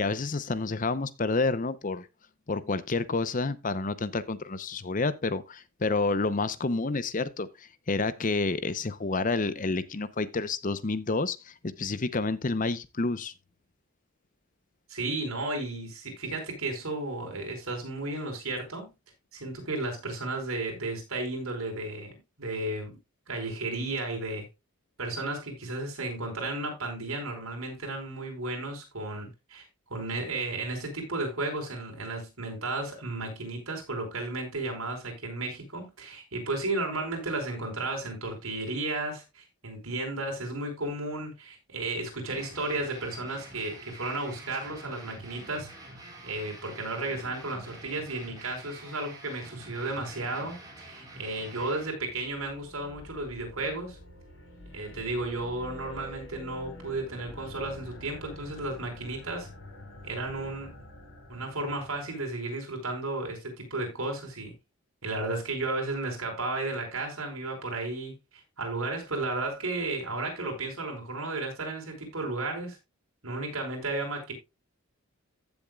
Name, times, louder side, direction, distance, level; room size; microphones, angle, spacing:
voice 1, 0.0-2.1 2.5-13.3, left 3 dB, 35° left, 0.7 m, -29 dB
voice 2, 14.9-18.9 19.3-22.1 22.4-23.0 23.3-24.5 25.0-29.6 29.9-45.7 46.2-54.0 54.7-59.5 60.0-60.8 61.3-64.5 65.0-68.2 68.6-72.8 73.2-74.3, right 2 dB, 75° right, 4.8 m, -33 dB
sound 1, 42.3-51.9, right 2 dB, 15° right, 4.1 m, -47 dB
sound 2, 51.8-62.4, left 1 dB, 60° left, 4.1 m, -47 dB
15.5 x 7.1 x 2.3 m
head